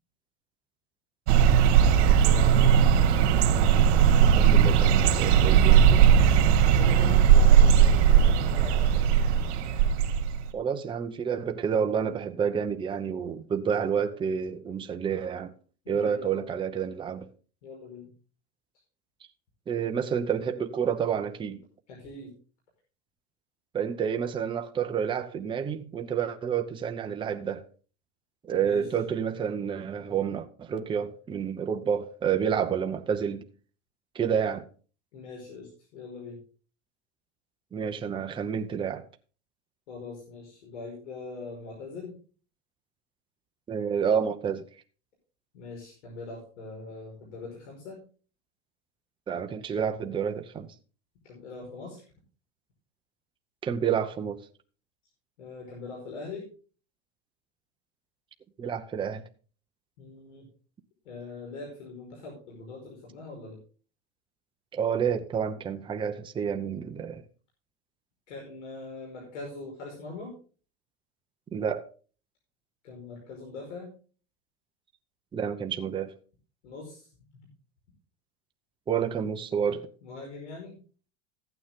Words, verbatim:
خلاص يا عم، في لعبة كده والله أنا بحبها جامد يعني، وبتضيع الوقت ومسلية يعني. إيه رأيك أقولك عليها كده نلعبها؟ يلا بينا. إيه مثلا أنت بتحب الكورة طبعا أكيد. اكيد. فأنت إيه مثلا، أنا أختار لاعب في دماغي وأنت بقى تقعد تسألني عن اللاعب ده. إيه تقعد ماشي. تقول لي مثلا آه، هو من أفريقيا، من أوروبا، آه، بيلعب ولا معتزل، كده يعني. ماشي قشطة، يلا بينا. ماشي، أنا خمنت لاعب. خلاص ماشي، اللعيب ده معتزل. إيه، أه معتزل. ماشي، كان بيلعب في في الدوريات الخمسة. لا، ما كانش بيلعب في الدوريات الخمسة. كان بيلعب في مصر. كان بيلعب في مصر. آه، كان بيلعب في الأهلي. بيلعب في الأهلي. مم. آه، لعب في المنتخب في البطولات اللي خدناها ولا لا؟ اه لعب طبعا، كان حاجة أساسية من ال- كان آه، مركزه حارس مرمى. لا. كان مركزه مدافع. لا، ما كانش مدافع. نص. ولا كان نص برضه. مهاجم يعني.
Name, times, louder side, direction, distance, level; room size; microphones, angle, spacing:
sound 1, 1.3-10.4, right 8 dB, 65° right, 2.1 m, -19 dB
voice 1, 2.0-2.8 6.8-9.3 15.9-16.5 17.6-18.1 21.9-22.3 28.6-28.9 35.1-36.4 38.1-38.3 39.9-42.2 45.5-48.0 51.2-52.0 55.4-56.5 60.0-60.5 61.1-63.6 68.3-70.3 72.8-73.9 76.6-77.1 80.0-80.8, left 3 dB, 80° left, 5.2 m, -42 dB
voice 2, 4.2-6.1 10.5-15.5 15.9-17.3 19.7-21.6 23.7-27.6 28.4-33.5 34.1-34.7 37.7-39.1 43.7-44.6 49.3-50.7 53.6-54.4 58.6-59.2 64.7-67.2 71.5-71.9 75.3-76.1 78.9-79.9, right 7 dB, 15° right, 0.8 m, -29 dB
14.5 x 9.3 x 3.7 m
supercardioid pair, 135°, 35 cm